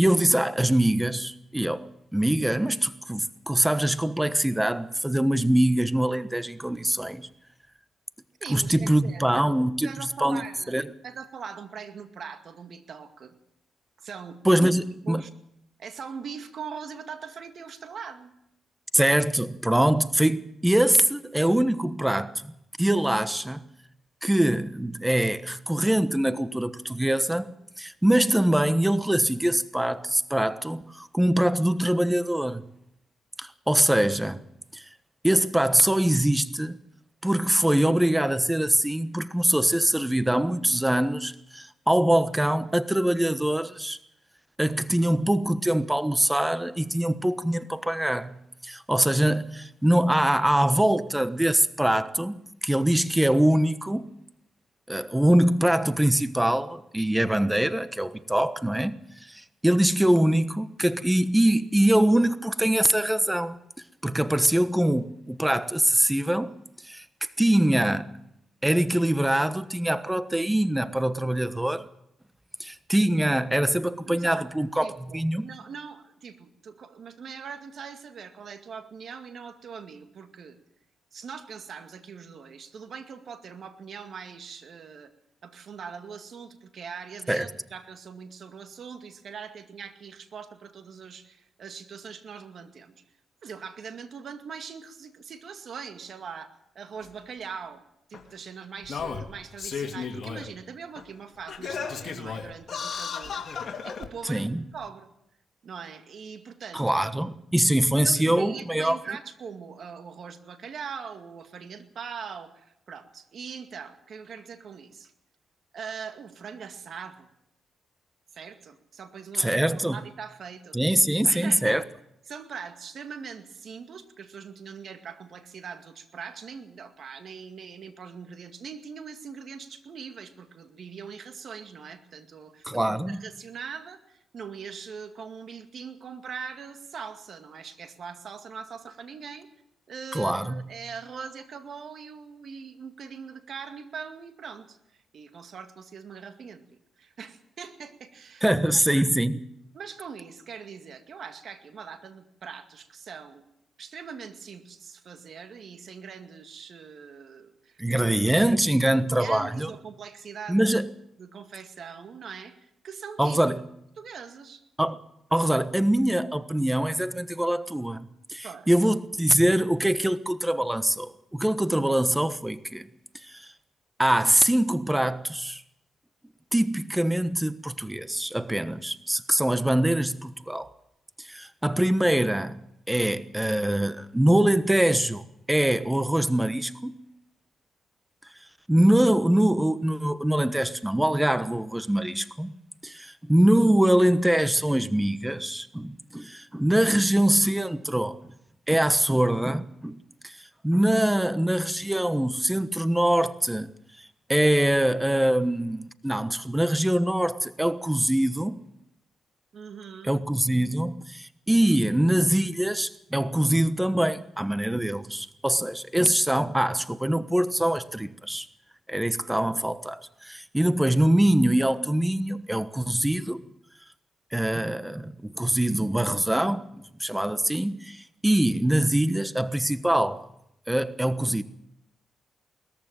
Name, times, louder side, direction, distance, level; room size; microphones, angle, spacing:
voice 1, 0.0-7.3 8.5-9.9 10.2-10.4 10.7-10.9 14.4-15.2 18.9-22.5 22.8-23.6 24.2-32.6 33.4-34.4 34.7-34.8 35.2-36.8 37.2-44.0 44.6-48.4 48.6-54.1 54.9-63.6 64.0-66.5 66.8-68.2 68.6-71.9 72.6-75.5 87.3-87.5 104.2-104.6 106.7-109.0 119.4-120.0 120.7-121.8 132.7-133.2 140.1-140.7 148.4-149.4 157.8-159.7 160.5-160.9 163.2-163.6 164.8-165.0 165.3-172.9 173.2-173.5 174.0-175.6 176.5-180.7 181.2-182.6 182.9-186.9 188.7-192.5 192.8-198.2 198.7-200.0 200.2-203.7 204.0-208.6 210.0-218.5 218.9-223.4 224.3-230.3 230.7-231.4, right 1 dB, 10° right, 1.2 m, -23 dB
voice 2, 8.4-9.4 9.8-13.4 14.0-14.4 15.0-15.3 15.8-18.3 73.9-80.6 81.1-85.1 85.4-93.0 93.4-97.8 98.1-103.5 103.8-105.1 105.6-106.9 108.0-115.1 115.7-117.3 118.3-120.8 121.2-121.8 122.3-139.5 139.9-144.8 145.1-146.6 147.0-148.5 148.9-149.1 149.7-153.4 153.8-158.2 158.8-160.7 161.2-162.6 162.8-163.6 164.0-164.6 168.4-168.7 209.5-210.2, right 6 dB, 65° right, 2.2 m, -41 dB
Singing, 97.0-97.1 98.1-98.2 98.8-100.5 101.0-101.1 101.5-104.1 104.8-104.9, left 6 dB, 60° left, 2.6 m, -34 dB
20.5 x 14.5 x 9.1 m
cardioid pair, 65°, 0 cm